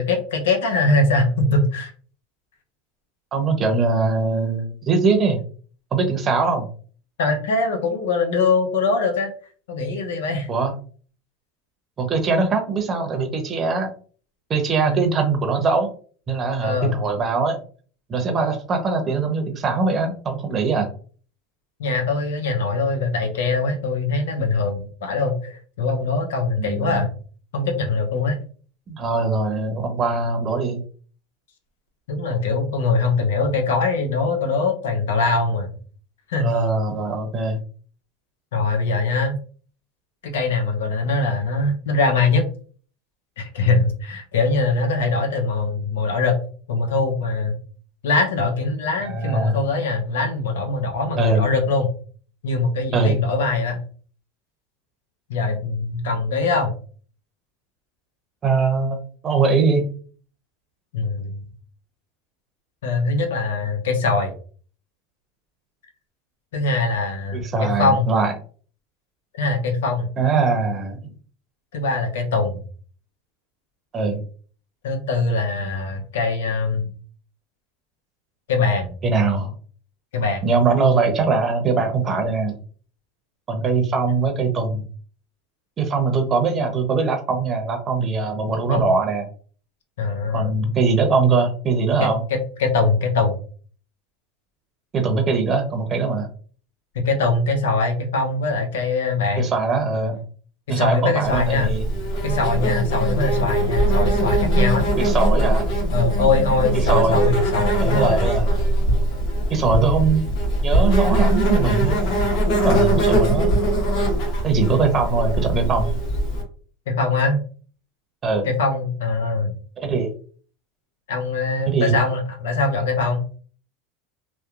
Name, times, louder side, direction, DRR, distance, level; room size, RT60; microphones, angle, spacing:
voice 1, 0.0-1.9 7.2-9.3 9.7-10.5 14.8-15.0 16.6-17.0 21.8-27.1 27.5-28.4 32.1-35.7 36.3-36.5 38.5-39.4 40.2-42.4 43.4-46.4 46.7-47.6 48.0-51.9 52.4-53.8 55.3-56.7 60.9-61.4 62.8-64.3 66.5-68.1 69.4-70.1 71.7-72.6 74.8-76.9 78.5-78.9 80.1-80.4 88.7-88.9 90.0-90.5 92.0-93.4 96.9-99.5 100.7-101.7 102.2-104.9 105.9-108.2 116.9-117.4 118.4-119.6 121.1-123.2, left 3 dB, 85° left, 5 dB, 0.7 m, -22 dB
voice 2, 3.3-5.4 5.9-6.7 10.5-10.7 12.0-13.9 14.5-15.9 16.3-17.6 18.1-20.9 26.6-27.1 28.9-30.8 36.4-37.6 49.0-49.6 51.2-51.5 52.9-53.2 58.4-59.0 59.2-59.8 67.3-68.3 70.2-71.1 73.9-74.2 79.0-79.5 80.4-82.6 83.5-84.9 85.8-89.3 90.3-92.2 94.9-96.3 99.4-100.2 100.7-101.9 105.0-105.7 106.8-107.2 107.7-108.5 109.5-110.2 110.6-112.0 112.6-113.6 114.4-115.9 118.2-118.5 119.8-120.1 121.7-121.9, right 4 dB, 30° right, 4 dB, 0.7 m, -21 dB
Insect, 101.2-116.4, right 1 dB, 60° left, 1.1 m, -21 dB
2.8 x 2.2 x 2.4 m, 0.43 s
hypercardioid pair, 105°, 0 cm